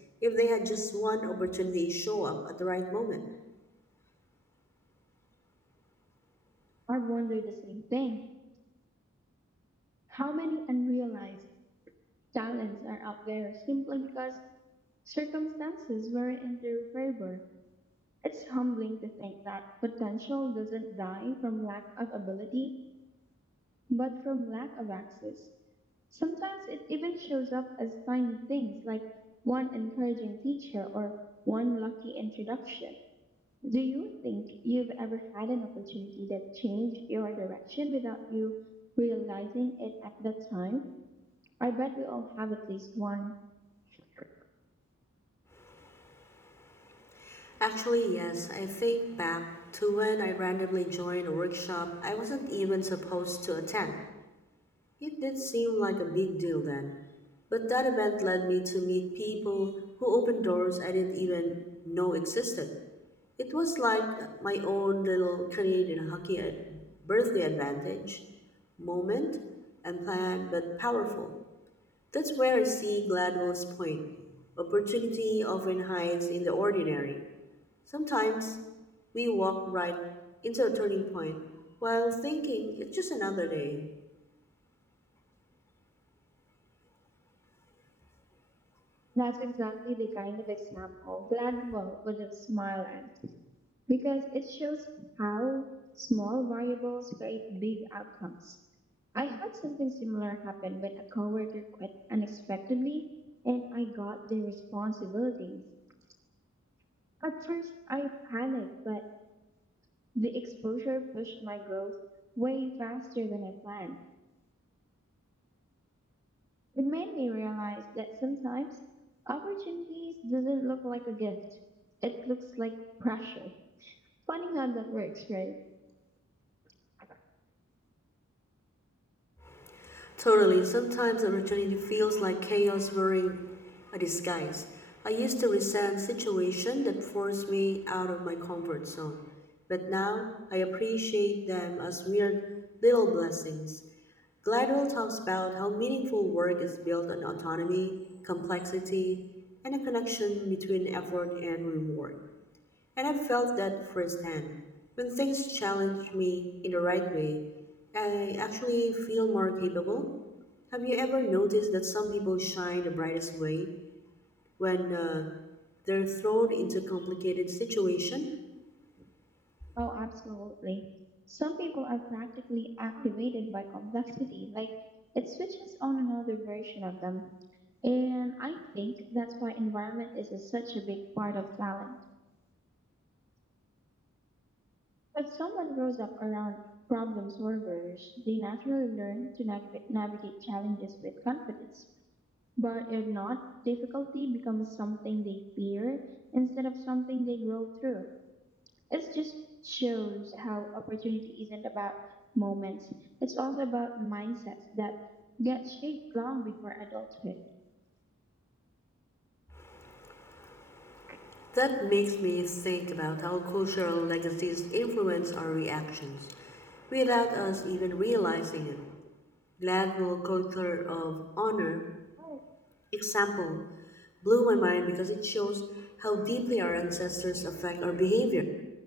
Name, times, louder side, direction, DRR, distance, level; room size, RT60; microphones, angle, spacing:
voice 1, 0.2-3.2 45.6-45.9 46.9-54.0 55.0-56.9 57.5-59.7 60.0-61.5 61.8-62.7 63.4-68.2 68.8-69.3 69.8-71.3 72.1-74.0 74.6-77.2 77.9-78.6 79.1-79.9 80.4-81.4 81.8-83.8 129.4-139.2 139.7-140.2 140.5-142.4 142.8-143.8 144.4-147.9 148.2-149.2 149.6-152.2 153.0-154.5 155.0-157.4 157.9-160.1 160.7-163.7 164.6-165.2 165.9-168.3 209.5-219.0 219.6-221.8 222.9-223.6 224.2-228.4, equal, 15° left, 8 dB, 2.9 m, -30 dB
voice 2, 6.9-8.2 10.1-11.4 12.3-14.4 15.1-17.4 18.3-22.7 23.9-25.5 26.1-29.0 29.4-31.1 31.5-33.0 33.6-38.5 39.0-40.8 41.6-43.3 44.2-44.3 81.7-81.8 89.1-93.1 93.9-94.9 95.2-95.7 95.9-98.6 99.1-103.0 103.4-105.6 107.2-109.0 110.1-111.9 112.4-114.0 116.7-118.7 119.3-121.4 122.0-122.7 123.0-123.5 123.8-123.9 124.3-125.6 169.8-170.9 171.3-174.7 175.1-177.3 177.8-182.0 185.1-186.6 186.9-191.8 192.6-193.4 193.6-196.0 196.3-198.1 198.9-199.3 199.6-201.9 202.3-202.9 203.2-204.9 205.4-207.4 211.1-211.2 213.2-213.3 222.2-222.4, right 1 dB, 15° right, 4 dB, 1.2 m, -34 dB
25.5 x 18.5 x 8.0 m, 1.1 s
head